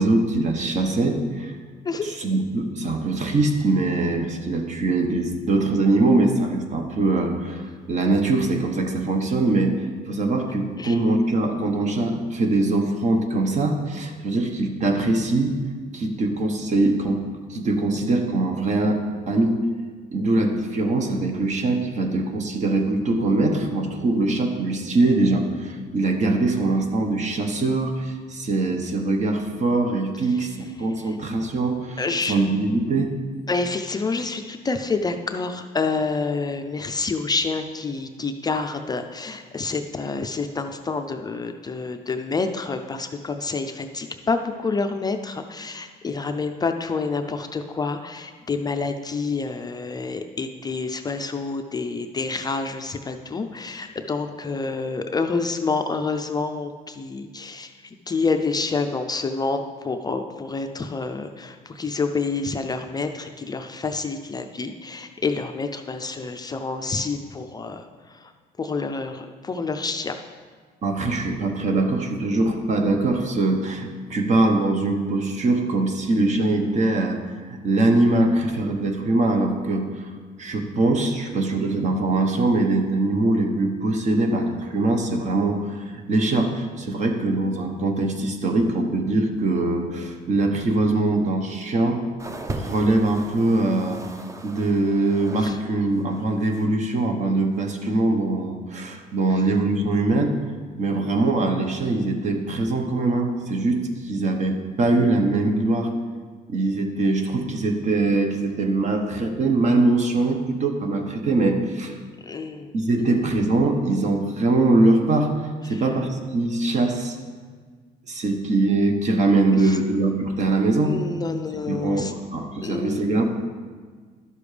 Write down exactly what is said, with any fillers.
oiseaux qui la chassaient. C'est un peu, c'est un peu triste, mais parce qu'il a tué des- d'autres animaux, mais ça reste un peu euh, la nature, c'est comme ça que ça fonctionne. Mais il faut savoir que quand ton chat, quand ton chat fait des offrandes comme ça, ça veut dire qu'il t'apprécie, qu'il te conseille, qu'on- qu'il te considère comme un vrai ami. D'où la différence avec le chien qui va te considérer plutôt comme maître. Moi, je trouve le chat plus stylé déjà. Il a gardé son instinct de chasseur, ses, ses regards forts et fixes, sa concentration, son Je- agilité. ouais, effectivement, je suis tout à fait d'accord. Euh, merci aux chiens qui, qui gardent cet, euh, cet instinct de, de, de maître, parce que comme ça, ils fatiguent pas beaucoup leur maître. Ils ramènent pas tout et n'importe quoi, des maladies euh, et des oiseaux, des, des rats, je sais pas tout. Donc, euh, heureusement, heureusement qu'il qu'il y a des chiens dans ce monde pour, euh, pour être, euh, pour qu'ils obéissent à leur maître et qu'ils leur facilitent la vie. Et leur maître ben, se, se rend aussi pour, euh, pour leur, pour leur chien. Après, je suis pas très d'accord, je suis toujours pas d'accord. Ce- Tu parles dans une posture comme si le chien était euh, l'animal préféré de l'être humain, alors que je pense, je suis pas sûr de cette information, mais les animaux les plus possédés par l'être humain, c'est vraiment les chats. C'est vrai que dans un contexte historique, on peut dire que l'apprivoisement d'un chien relève un peu euh, de, marque une- un point d'évolution, un point de basculement dans, dans l'évolution humaine. Mais vraiment, euh, les chats, ils étaient présents quand même, hein. C'est juste qu'ils n'avaient pas eu la même gloire. Ils étaient, je trouve qu'ils étaient, qu'ils étaient maltraités, mal mentionnés plutôt, pas maltraités, mais Hmm. ils étaient présents, ils ont vraiment leur part. C'est pas parce qu'ils chassent, c'est qu'ils qu'ils ramènent de, de l'impureté à la maison. Non, non, C'est qu'ils non, non. rendent un service égal.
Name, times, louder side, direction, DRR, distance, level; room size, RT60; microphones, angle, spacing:
voice 1, 0.0-1.6 2.0-9.8 10.1-15.6 15.9-17.2 17.5-19.6 20.1-32.0 32.3-33.1 70.8-77.2 77.4-80.1 80.4-92.0 92.5-94.0 94.4-100.3 100.8-103.8 104.0-105.9 106.5-112.0 112.7-115.3 115.6-117.2 118.1-121.0 121.7-123.2, right 2 dB, 45° right, 4 dB, 1.1 m, -22 dB
voice 2, 32.0-32.4 33.5-68.3 68.6-70.2 95.4-95.6 112.2-112.7 113.1-113.3 115.7-115.8 119.6-119.8 120.8-122.1 122.6-123.0, left 4 dB, 25° left, 6 dB, 0.4 m, -28 dB
sound 1, 92.2-95.6 95.9-96.8 97.5-97.6, right 2 dB, 20° right, 0.6 m, -37 dB
11.0 x 6.9 x 3.3 m, 1.6 s
cardioid pair, 110°, 17 cm